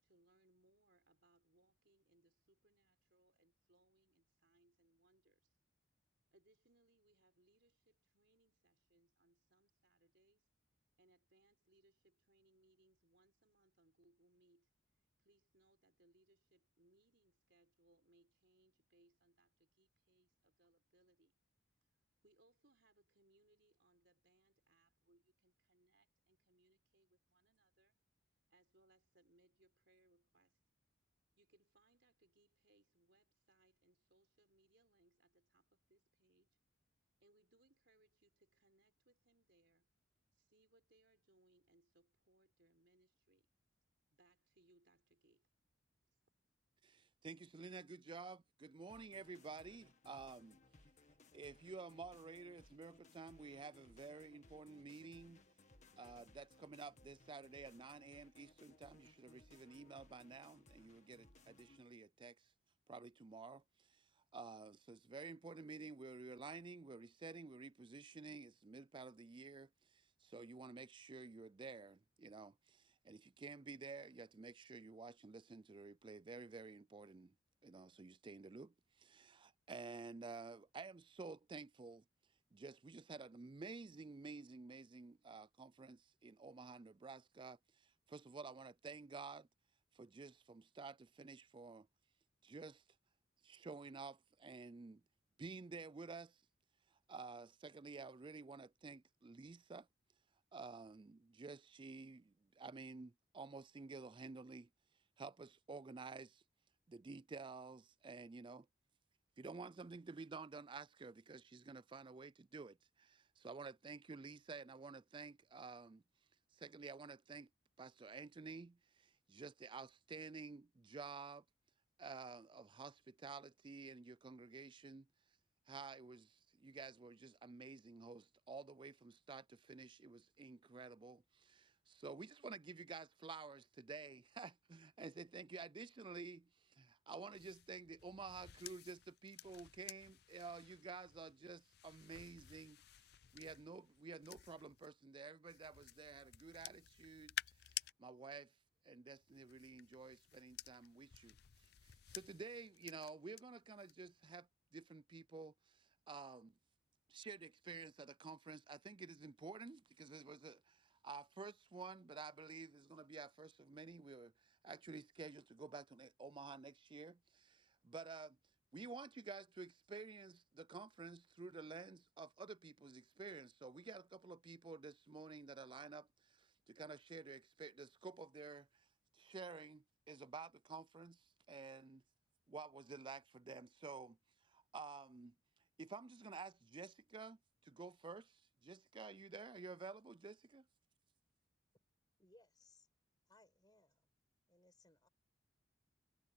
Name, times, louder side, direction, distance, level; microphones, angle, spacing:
voice 1, 0.0-5.6 6.3-10.5 11.0-14.7 15.0-21.3 22.2-28.0 28.5-30.6 31.4-36.6 37.2-39.9 40.3-43.5 44.1-45.5 46.1-46.2, right 2 dB, 70° right, 4.2 m, -75 dB
voice 2, 46.8-50.6 51.3-55.4 56.0-62.5 62.9-77.3 77.6-82.0 82.5-89.5 89.9-91.9 92.4-92.8 93.4-95.0 95.4-96.4 97.1-99.9 100.5-104.7 105.2-106.4 106.9-108.7 109.4-116.0 116.5-117.5 117.8-121.4 122.0-125.1 125.7-142.8 143.3-148.6 148.8-156.5 157.1-168.4 168.7-178.9 179.1-182.0 182.5-184.2 184.4-185.3 185.8-190.7, right 4 dB, 25° right, 0.3 m, -52 dB
sound 1, 48.9-61.8, left 2 dB, 40° left, 1.7 m, -66 dB
sound 2, 137.3-144.9 145.5-147.9 149.2-153.4 153.8-154.1, left 12 dB, 55° left, 0.5 m, -53 dB
voice 3, 192.2-192.9 193.3-194.1 194.5-195.1, left 2 dB, 20° left, 7.5 m, -69 dB
head